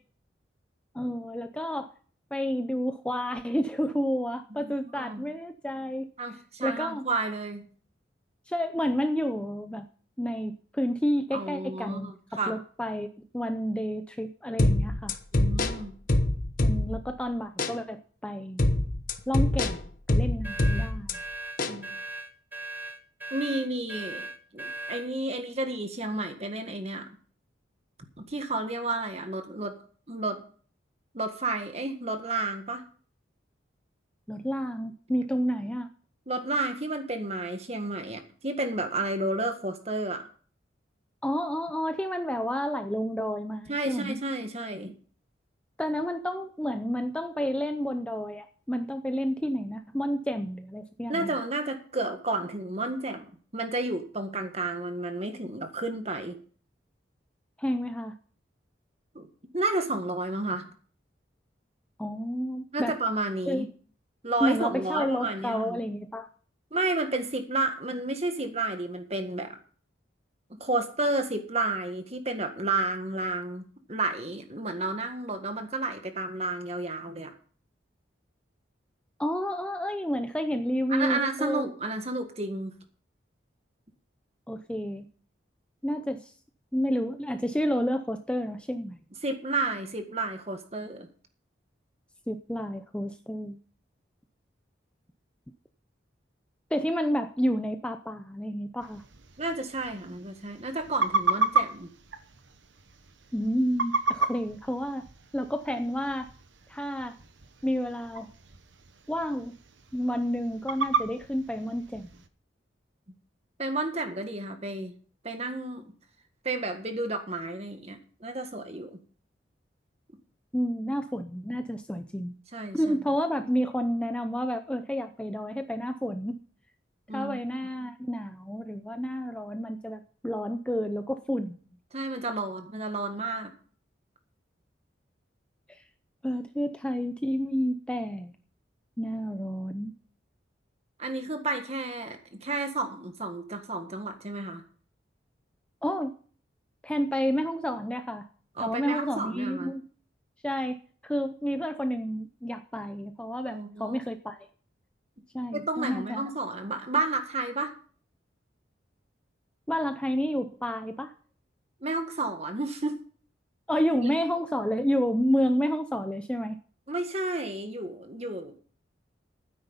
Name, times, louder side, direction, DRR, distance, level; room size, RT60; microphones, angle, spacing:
voice 1, 0.9-1.9 2.3-6.1 6.6-7.1 8.5-9.9 10.2-13.1 13.3-15.2 16.6-18.8 19.3-21.2 34.3-35.9 41.2-44.1 45.8-51.3 57.6-58.1 62.0-62.9 63.5-63.7 64.4-66.3 79.2-81.7 84.5-85.1 85.8-86.3 86.7-89.0 92.3-93.6 96.7-99.0 103.3-105.0 105.3-106.3 106.7-107.2 107.6-108.3 109.1-109.5 109.9-112.1 120.5-122.3 122.7-126.4 127.1-131.6 135.7-135.8 136.2-138.3 139.0-139.9 145.8-146.1 146.8-148.3 148.6-149.8 150.4-150.8 151.0-154.5 155.3-156.3 159.7-161.1 163.7-166.6, equal, 5° left, 7 dB, 0.5 m, -30 dB
voice 2, 4.6-5.3 6.2-7.6 11.3-12.5 15.3-15.9 21.7-21.9 23.3-27.1 28.2-29.8 30.1-30.4 31.1-32.8 36.3-40.2 43.7-44.9 51.1-56.4 59.2-59.3 59.5-60.7 62.7-63.7 64.2-65.8 66.7-69.6 70.5-77.3 80.9-82.7 89.2-91.1 99.4-101.9 113.6-114.9 115.2-115.9 116.4-119.0 122.5-123.0 127.1-127.4 131.9-133.5 141.0-144.6 148.6-149.7 153.5-154.0 155.5-157.7 161.8-163.0 166.9-168.6, right 2 dB, 35° right, 6 dB, 1.7 m, -31 dB
sound 1, 14.6-17.1 17.6-17.8 18.6-21.1 21.6-21.8, left 1 dB, 45° left, 1.1 m, -25 dB
sound 2, 20.4-25.1, right 2 dB, 10° right, 1.2 m, -38 dB
sound 3, 98.8-112.3, right 3 dB, 80° right, 1.0 m, -33 dB
13.0 x 9.6 x 5.6 m, 0.44 s
head